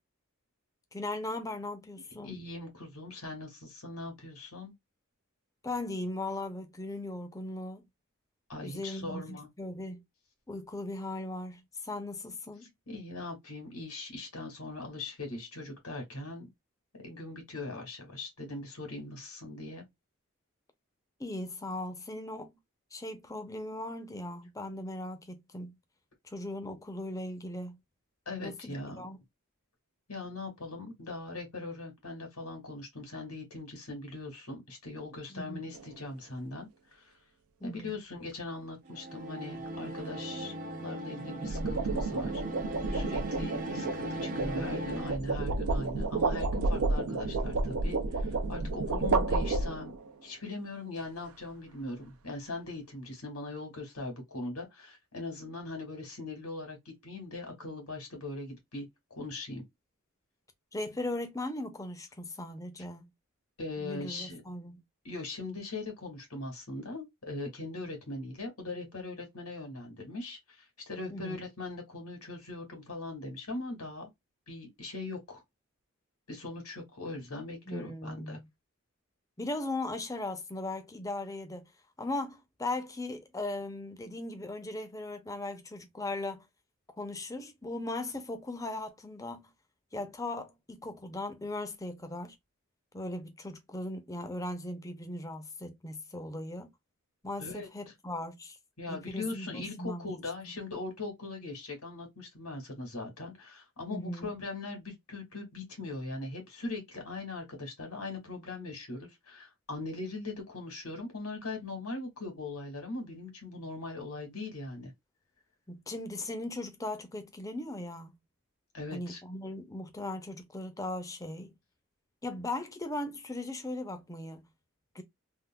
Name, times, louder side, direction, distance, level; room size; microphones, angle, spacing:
voice 1, 0.9-2.3 5.6-7.8 8.6-10.0 10.5-12.7 21.2-22.6 22.9-25.8 26.2-27.8 28.4-29.2 35.3-35.7 37.6-38.0 60.7-63.1 63.8-64.8 71.1-71.4 77.7-78.5 79.4-81.7 82.0-86.4 87.0-89.5 89.9-92.3 92.9-96.7 97.2-98.6 98.9-100.2 103.9-104.3 115.7-118.1 118.9-121.5 122.2-124.4 124.9-125.0, left 2 dB, 15° left, 0.6 m, -38 dB
voice 2, 2.2-4.7 8.5-9.5 12.9-16.5 17.0-19.9 28.3-29.0 30.1-37.2 37.6-49.9 50.2-58.9 59.1-59.6 63.6-64.4 65.0-74.1 74.5-75.4 76.3-78.4 97.4-97.7 98.8-114.9 118.7-119.2, left 2 dB, 85° left, 1.8 m, -40 dB
sound 1, 35.7-36.0 41.2-50.1, right 3 dB, 80° right, 0.5 m, -31 dB
sound 2, 38.9-45.2, right 1 dB, 40° right, 0.6 m, -38 dB
3.5 x 2.3 x 2.2 m
head